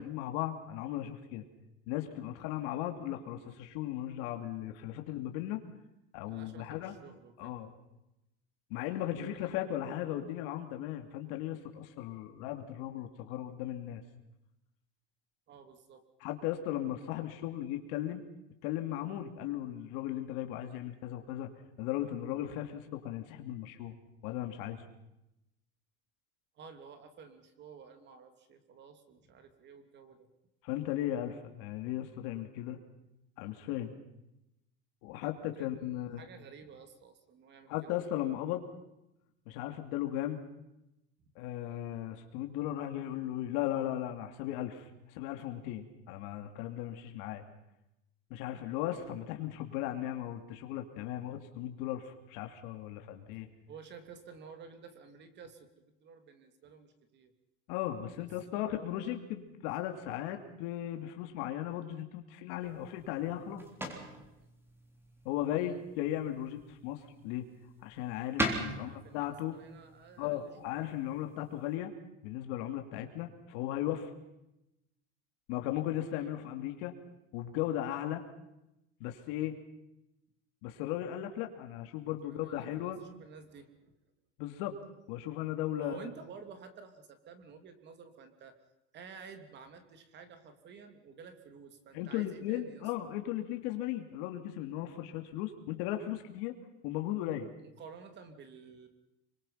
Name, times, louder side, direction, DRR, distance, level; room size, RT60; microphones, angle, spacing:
voice 1, 0.0-1.4 1.9-5.6 6.1-6.9 7.4-7.7 8.7-14.0 16.2-18.2 18.6-21.5 21.8-23.9 24.2-24.8 30.6-32.8 33.4-33.9 35.0-36.3 37.7-38.7 39.5-40.4 41.4-47.4 48.3-53.5 57.7-63.6 65.2-67.5 67.8-69.6 70.2-71.9 72.2-74.1 75.5-76.9 77.3-78.2 79.0-79.6 80.6-83.0 84.4-84.7 85.1-86.1 91.9-96.5 96.8-97.5, left 12 dB, 70° left, 5 dB, 2.8 m, -36 dB
voice 2, 6.2-7.6 9.2-9.5 15.5-16.0 26.5-30.3 35.6-37.7 41.2-41.3 53.7-55.7 56.0-57.3 58.2-59.2 65.6-65.8 68.8-70.9 76.1-76.3 82.2-84.0 85.8-88.6 88.9-92.9 97.8-98.9, right 6 dB, 35° right, 8 dB, 3.1 m, -52 dB
sound 1, 62.6-71.8, equal, 5° right, 3.8 m, -42 dB
27.5 x 24.5 x 5.8 m, 0.89 s
cardioid pair, 170°, 32 cm